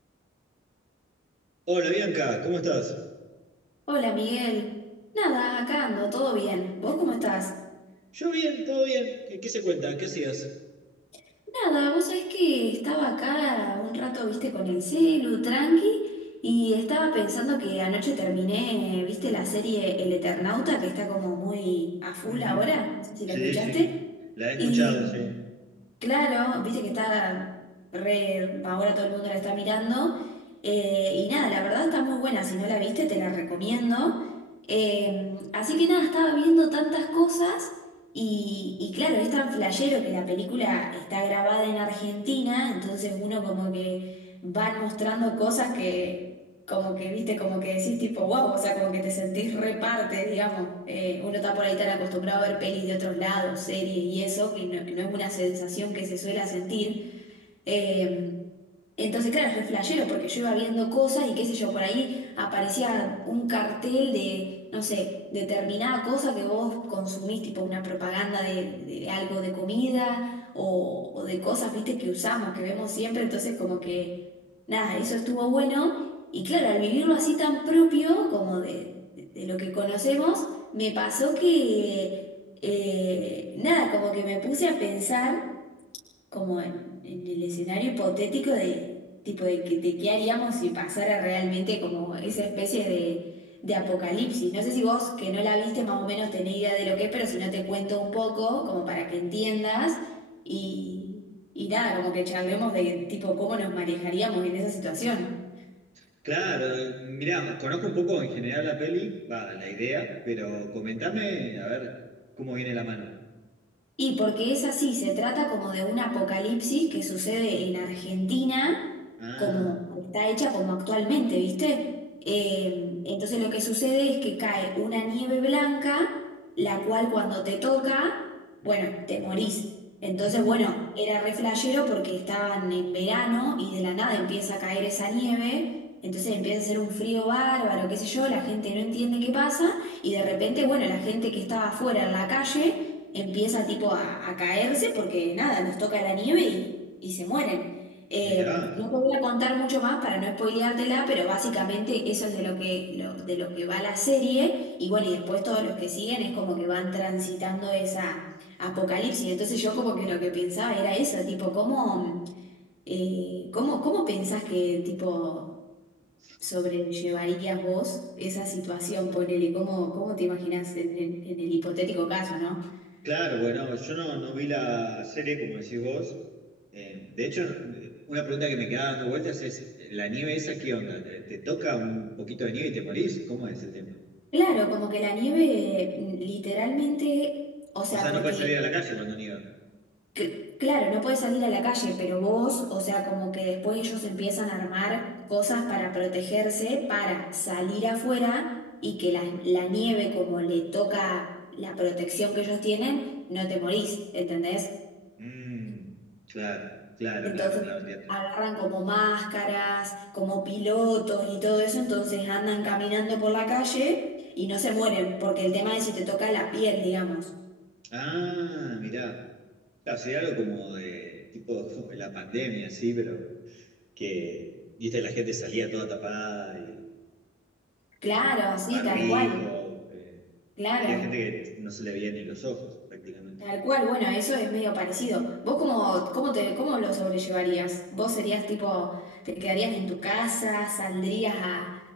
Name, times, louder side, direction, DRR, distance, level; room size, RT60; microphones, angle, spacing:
voice 1, 1.7-3.0 8.1-10.5 22.2-22.7 23.3-23.8 24.4-25.3 106.2-111.9 112.4-113.1 119.2-119.7 130.2-130.7 148.2-148.7 166.2-166.4 173.0-176.1 176.7-183.9 184.5-184.6 187.9-189.5 205.2-205.9 206.3-206.7 207.0-208.0 217.9-219.2 219.9-223.7 224.0-226.8 228.1-228.3 228.7-230.2 230.7-233.4, right 2 dB, 35° right, 0 dB, 3.8 m, -31 dB
voice 2, 3.9-4.7 5.1-7.5 11.5-16.2 16.4-23.9 24.6-25.3 26.0-27.6 27.9-30.2 30.6-34.3 34.7-37.7 38.1-46.2 46.7-57.2 57.7-58.3 59.0-74.1 74.7-76.0 76.3-78.9 79.2-80.4 80.7-82.2 82.6-85.4 86.3-88.9 89.3-93.2 93.6-100.0 100.5-101.2 101.6-105.3 114.0-118.8 119.4-121.9 122.3-126.1 126.6-128.2 128.6-129.6 130.0-135.7 136.0-146.7 147.0-147.7 148.1-158.2 158.6-162.2 162.9-165.5 166.4-172.7 184.3-187.3 187.7-188.5 190.2-198.5 198.8-201.3 201.6-203.0 203.3-204.7 207.2-207.7 208.1-214.0 214.4-217.3 228.0-229.4 230.6-231.1 233.4-241.8, equal, 35° left, -3 dB, 5.4 m, -27 dB
28.5 x 24.5 x 4.4 m, 1.2 s
head